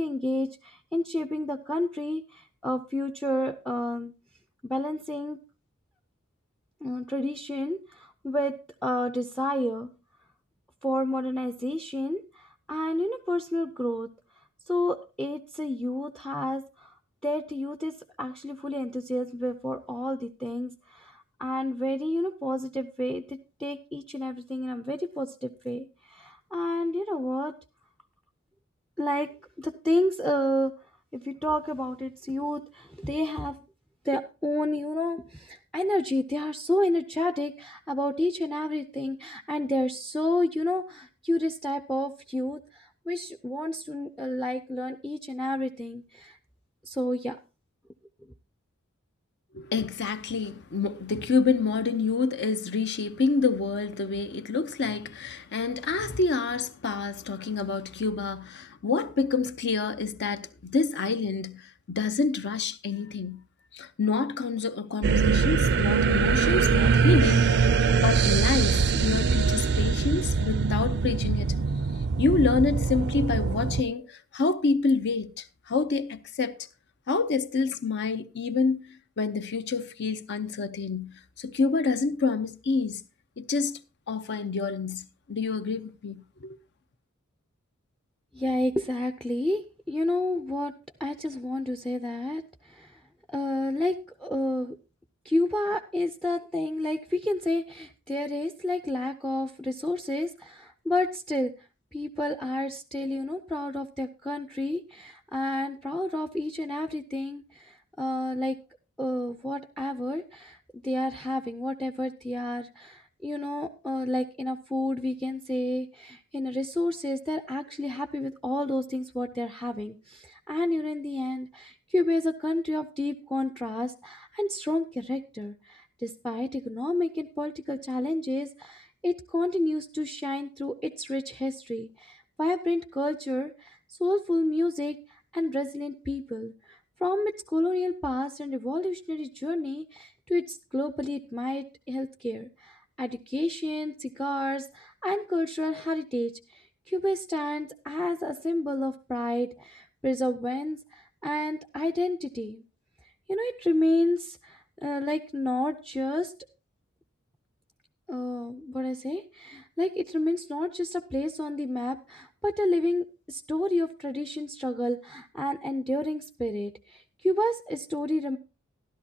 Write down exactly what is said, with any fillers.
engage in shaping the country uh, future, um balancing uh, tradition with a desire for modernization and you know personal growth. So it's a youth has that youth is actually fully enthusiastic for all the things and very you know positive way. They take each and everything in a very positive way. And you know what, like the things, uh if you talk about its youth, they have their own you know energy. They are so energetic about each and everything, and they're so you know curious type of youth which wants to uh, like learn each and everything. So yeah. Exactly. Mo- The Cuban modern youth is reshaping the world the way it looks like. And as the hours pass talking about Cuba, what becomes clear is that this island doesn't rush anything. Not con- conversations, not emotions, not healing, but life here teaches patience without preaching it. You learn it simply by watching how people wait, how they accept, how they still smile even when the future feels uncertain. So Cuba doesn't promise ease, it just offers endurance. Do you agree with me? Yeah, exactly. You know what, I just want to say that uh, like uh, Cuba is the thing, like we can say there is like lack of resources, but still people are still you know proud of their country and proud of each and everything, uh, like uh, whatever they are having, whatever they are you know uh, like in a food we can say, in a resources, they're actually happy with all those things what they're having. And you know in the end, Cuba is a country of deep contrast and strong character. Despite economic and political challenges, it continues to shine through its rich history, vibrant culture, soulful music, and resilient people. From its colonial past and revolutionary journey to its globally admired healthcare, education, cigars, and cultural heritage, Cuba stands as a symbol of pride, perseverance, and identity. You know, it remains uh, like not just uh, what I say, like it remains not just a place on the map, but a living story of tradition, struggle, and enduring spirit. Cuba's story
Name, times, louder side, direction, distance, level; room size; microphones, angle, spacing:
voice 1, 0.0-4.1 4.6-5.4 6.8-8.6 8.8-9.9 10.8-14.1 14.7-16.9 17.2-27.5 29.0-29.3 29.6-30.7 31.1-33.6 34.0-46.4 46.9-47.4 88.3-89.6 89.9-90.7 91.0-92.4 92.7-93.0 93.3-94.7 95.2-101.5 101.9-108.6 109.0-110.6 110.8-152.6 153.3-156.3 158.1-168.4, left 1 dB, 5° left, 0.5 m, -30 dB
voice 2, 49.5-61.6 61.9-63.4 63.7-67.5 68.0-71.5 72.2-76.6 77.1-83.0 83.4-83.8 84.1-86.6, left 4 dB, 55° left, 0.7 m, -27 dB
sound 1, 65.0-73.8, right 5 dB, 55° right, 0.5 m, -23 dB
13.0 x 12.0 x 2.8 m
head